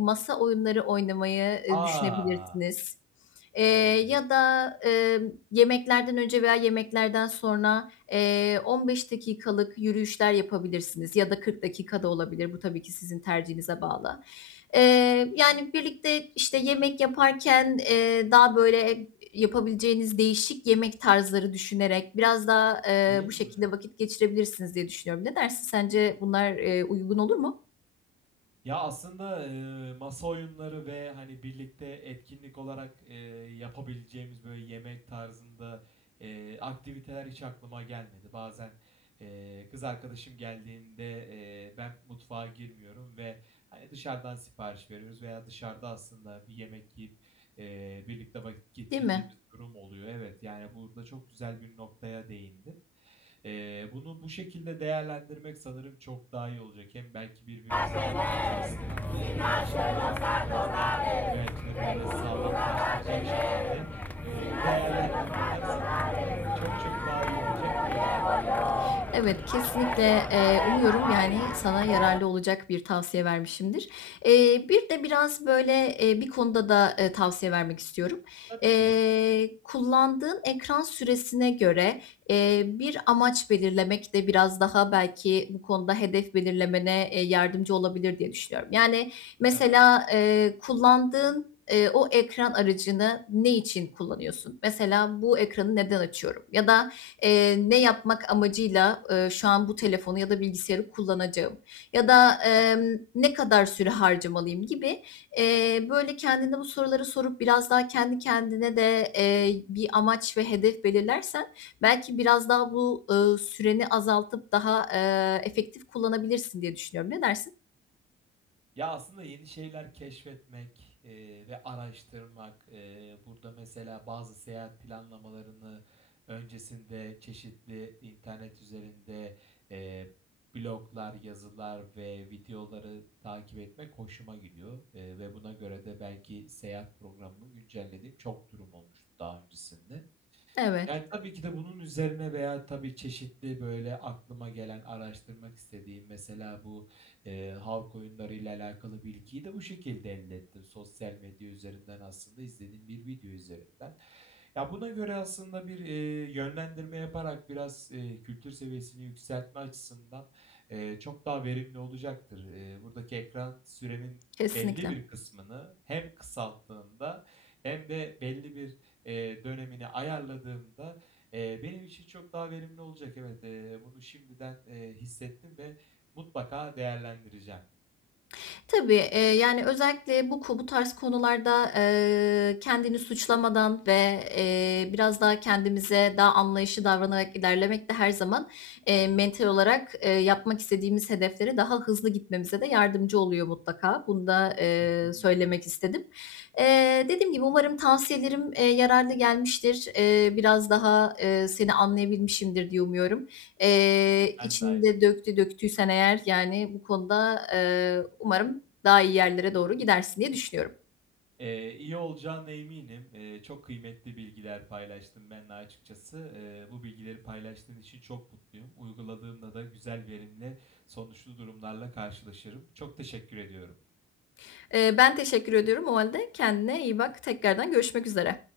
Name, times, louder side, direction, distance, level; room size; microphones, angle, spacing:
voice 1, 0.0-2.7 3.5-19.1 19.3-27.5 48.9-49.2 68.8-115.7 115.9-117.4 140.6-140.9 164.4-164.7 178.3-193.6 193.8-208.6 208.8-210.7 224.4-228.4, left 10 dB, 75° left, 1.1 m, -25 dB
voice 2, 1.7-2.6 3.7-4.1 23.1-23.7 28.6-49.2 49.5-66.2 66.5-68.3 78.5-79.0 89.5-89.9 118.8-130.1 130.5-138.9 139.2-140.0 140.3-140.6 140.9-164.2 164.5-177.6 194.8-195.5 204.4-204.8 211.4-218.2 218.5-223.7, right 4 dB, 30° right, 2.9 m, -41 dB
sound 1, 57.7-72.2, left 2 dB, 10° left, 0.8 m, -30 dB
9.8 x 6.2 x 5.4 m
cardioid pair, 90°, 20 cm